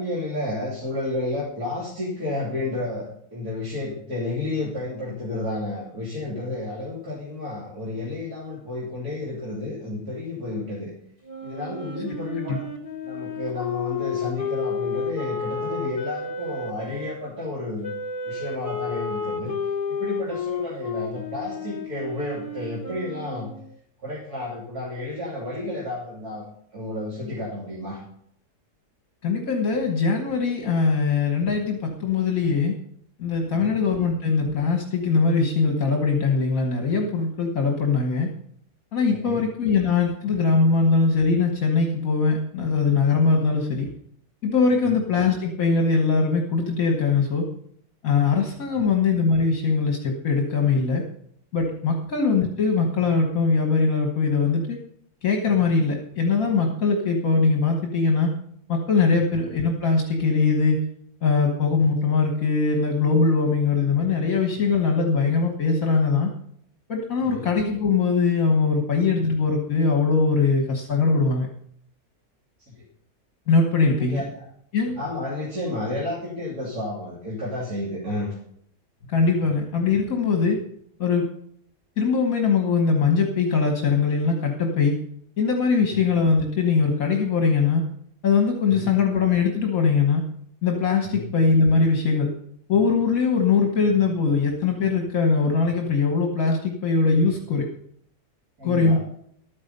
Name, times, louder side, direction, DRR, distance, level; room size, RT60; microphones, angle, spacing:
voice 1, 0.0-10.9 11.4-17.9 18.2-19.5 19.9-23.5 24.0-26.4 26.7-28.0 33.5-33.8 39.1-39.5 48.7-48.9 67.2-67.4 72.7-72.8 74.1-74.4 75.0-78.3 85.9-86.0 88.7-88.9 91.1-91.3 98.6-99.0, left 2 dB, 80° right, -6 dB, 3.6 m, -31 dB
Wind instrument woodwind instrument, 11.2-17.2 17.8-23.7, left 4 dB, 25° left, 1.6 m, -31 dB
voice 2, 29.2-32.7 33.2-38.3 38.9-43.9 44.4-47.5 48.0-51.0 51.5-54.8 55.2-58.3 58.7-60.9 61.2-66.3 66.9-71.5 73.5-74.2 74.7-75.0 79.1-80.6 81.0-81.3 82.0-85.0 85.4-87.8 88.2-90.3 90.6-92.3 92.7-97.7 98.6-99.0, left 4 dB, 65° left, 2 dB, 1.7 m, -21 dB
12.5 x 9.7 x 5.4 m, 0.68 s
omnidirectional pair, 1.6 m